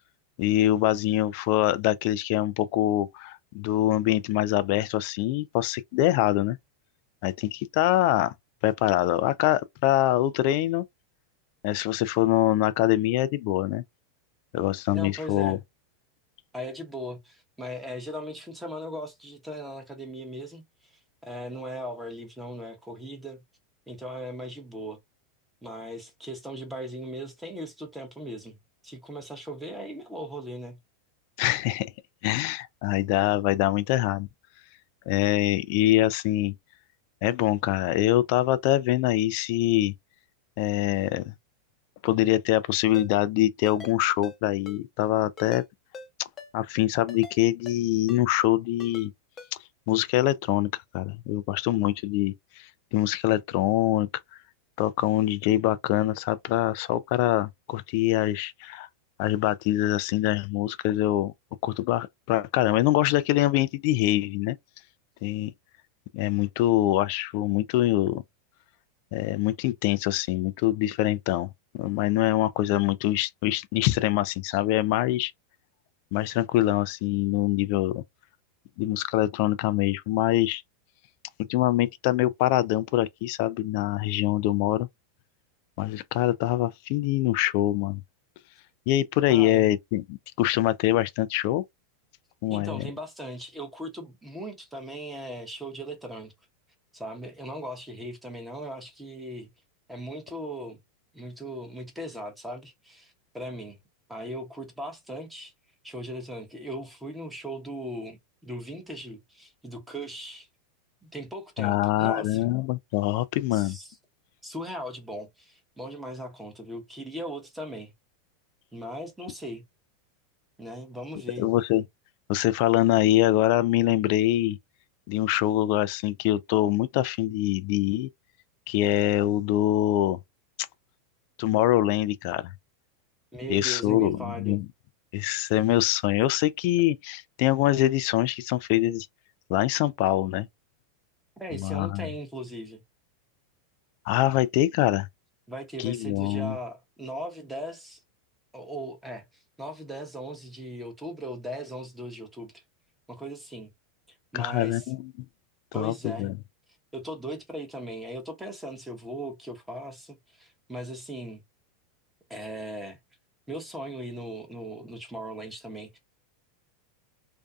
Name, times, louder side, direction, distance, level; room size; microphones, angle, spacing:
voice 1, 0.4-6.6 7.2-8.3 8.6-10.8 11.6-13.8 14.5-15.6 31.4-31.9 32.2-34.3 35.1-36.5 37.2-39.9 40.6-41.2 42.0-45.6 46.2-46.3 46.5-49.1 49.9-54.1 54.8-58.9 59.2-61.3 61.6-64.6 65.2-65.5 66.1-68.2 69.1-75.3 76.1-78.0 78.8-80.6 81.5-84.9 85.8-88.0 88.9-91.6 92.4-92.9 111.6-113.8 121.4-121.8 122.3-124.6 125.1-128.1 128.7-130.2 131.4-132.5 133.5-134.7 135.1-139.1 139.5-140.5 141.5-142.1 144.1-145.1 145.8-146.6 154.3-155.1 155.7-156.4, left 15 dB, 55° left, 0.3 m, -24 dB
voice 2, 14.9-15.6 16.5-23.4 23.9-25.0 25.6-28.6 28.8-30.8 89.3-89.7 92.5-96.3 96.9-99.5 99.9-100.8 101.1-103.8 104.1-105.5 105.8-110.5 111.0-112.5 113.5-114.0 114.4-117.9 118.7-119.6 120.6-121.5 133.3-134.6 141.4-142.8 145.5-148.0 148.5-149.2 149.6-152.6 153.1-153.7 154.3-154.9 155.7-156.3 156.9-161.4 162.3-163.0 163.5-166.0, equal, 5° right, 0.9 m, -38 dB
Ringtone, 42.9-43.1 43.7-43.9 44.2-44.4 44.7-44.8 45.4-45.6 45.9-46.1 46.4-46.5 47.1-47.4 47.7-47.8 48.1-48.2 48.8-49.1 49.4-49.5, left 4 dB, 25° left, 0.7 m, -43 dB
2.6 x 2.3 x 2.3 m
hypercardioid pair, 120°, 0 cm